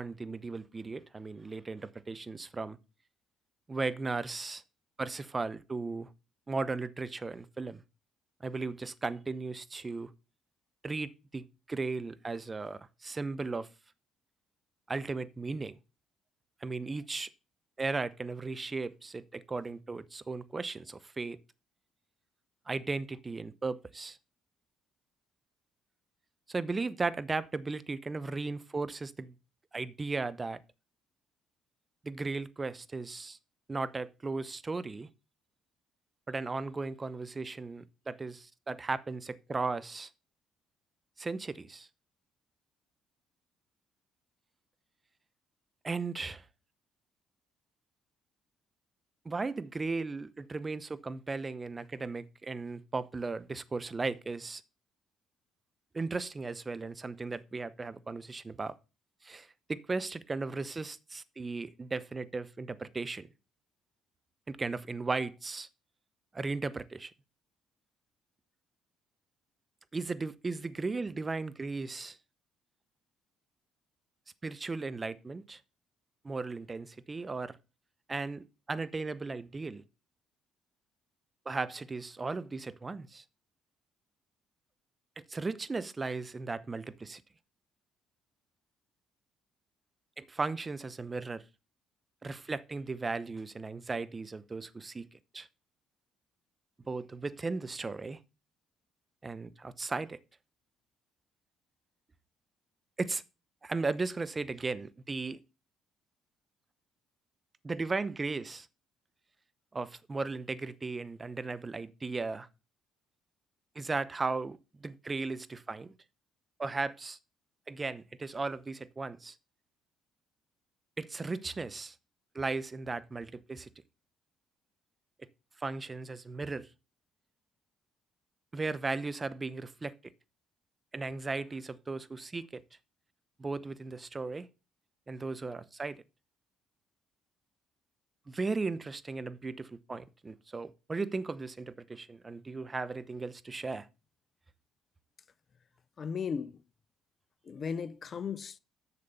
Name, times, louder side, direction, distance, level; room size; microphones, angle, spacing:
voice 1, 0.0-2.8 3.7-4.6 5.0-6.1 6.5-7.8 8.4-10.1 10.8-13.7 14.9-15.8 16.6-17.3 17.8-21.4 22.7-24.2 26.5-29.3 29.7-30.6 32.0-33.4 33.7-35.1 36.3-40.1 41.2-41.9 45.8-46.4 49.2-54.6 55.9-58.8 59.2-63.3 64.5-65.7 66.3-67.1 69.9-72.2 74.4-75.6 76.2-77.6 78.1-79.8 81.5-83.2 85.2-87.2 90.2-91.4 92.2-95.5 96.8-98.2 99.2-100.2 103.0-103.2 103.6-105.4 107.6-108.7 109.7-112.5 113.7-115.9 116.6-117.2 117.7-119.4 121.0-122.0 122.3-123.7 125.6-126.7 128.5-130.1 130.9-132.6 133.4-134.5 135.1-136.0 138.3-143.9, right 3 dB, 30° right, 0.7 m, -36 dB
voice 2, 146.0-146.6 147.5-148.6, left 6 dB, 45° left, 0.5 m, -36 dB
6.8 x 6.8 x 5.6 m
hypercardioid pair, 50°, 0 cm